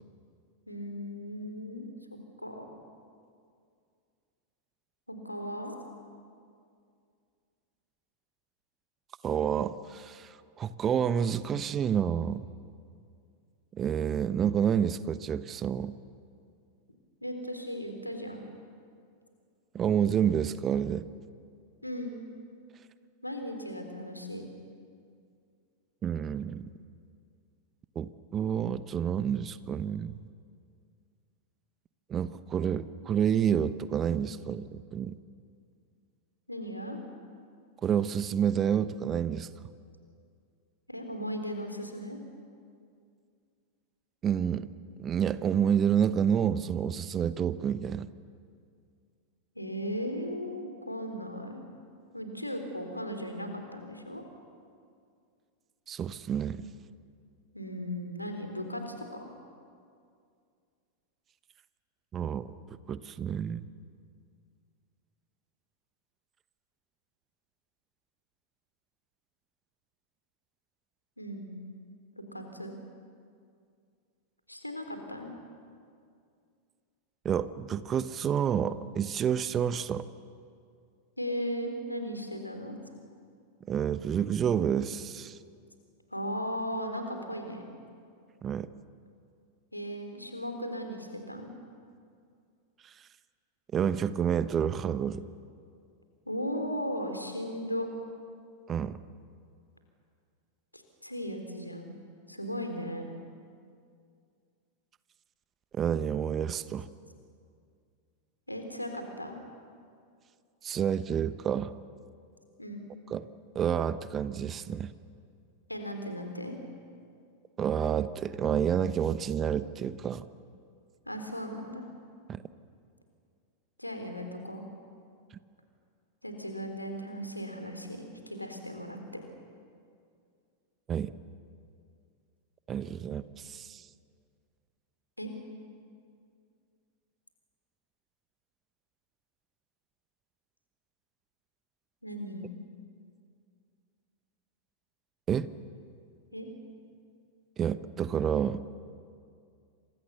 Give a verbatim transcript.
うーん、そっか。他は他は、他は難しいな。えー、なんかないんですか、千秋さんは。え、私言ったじゃん。あ、もう全部ですか、あれで。うん。毎日が楽しい。うん。僕は、あと何ですかね。なんかこれ、これいいよとかないんですか、逆に。何が？これおすすめだよとかないんですか？え、思い出のおすすめ？うん。いや、思い出の中のそのおすすめトークみたいな。えー、わかんない。でも中高彼女いなかったんでしょ？そうっすね。うーん、何部活とか？ああ、部活ね。うん、部活してなかったの？いや、部活は一応してました。えー、何してたの？えっと、陸上部です。あー、なんかっぽいね。はい。えー、種目何してたん？よんひゃくメートルハードル。おー、しんど。うん。きついやつじゃん。すごいね。嫌に思い出すと。え、辛かった？辛いというか、なんうん。か、うわーって感じですね。え、なんてなんて？うわーって、まあ嫌な気持ちになるっていうか、あ、そうなんだ。はい。じゃあやめとこう。じゃあ自分で楽しい話引き出してもらって。はい、ありがとうございます。え、何？えいえ、や、だから、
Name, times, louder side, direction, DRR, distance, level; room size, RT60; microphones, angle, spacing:
voice 1, 0.7-1.9 2.4-2.7 5.1-5.8 17.2-18.4 21.8-22.1 23.2-24.4 36.5-37.0 40.9-42.2 49.6-51.6 52.1-54.2 57.5-59.3 71.2-71.5 72.3-72.7 74.5-75.4 81.2-82.8 86.1-87.6 89.7-91.5 96.3-97.9 100.7-101.9 102.3-103.0 108.5-109.4 112.6-112.8 115.7-116.5 121.1-121.9 123.8-124.6 126.2-129.2 135.2-135.3 142.0-142.5 146.3-146.5, equal, 85° left, 5 dB, 3.7 m, -37 dB
voice 2, 9.2-12.5 13.7-16.0 19.7-21.0 26.0-26.7 27.9-30.2 32.1-35.2 37.8-39.5 44.2-44.7 45.0-48.1 55.9-56.7 62.1-62.5 62.9-63.6 77.2-80.1 83.7-85.4 88.4-88.7 92.8-92.9 93.7-95.2 98.7-99.0 105.8-106.9 110.6-111.7 113.1-113.3 113.5-114.9 117.6-120.3 122.3-122.4 130.9-131.1 132.7-133.9 145.3-145.5 147.6-148.6, right 8 dB, 25° right, 14 dB, 1.0 m, -29 dB
28.5 x 26.0 x 7.0 m, 2.3 s
figure-of-eight pair, 90°, 0 cm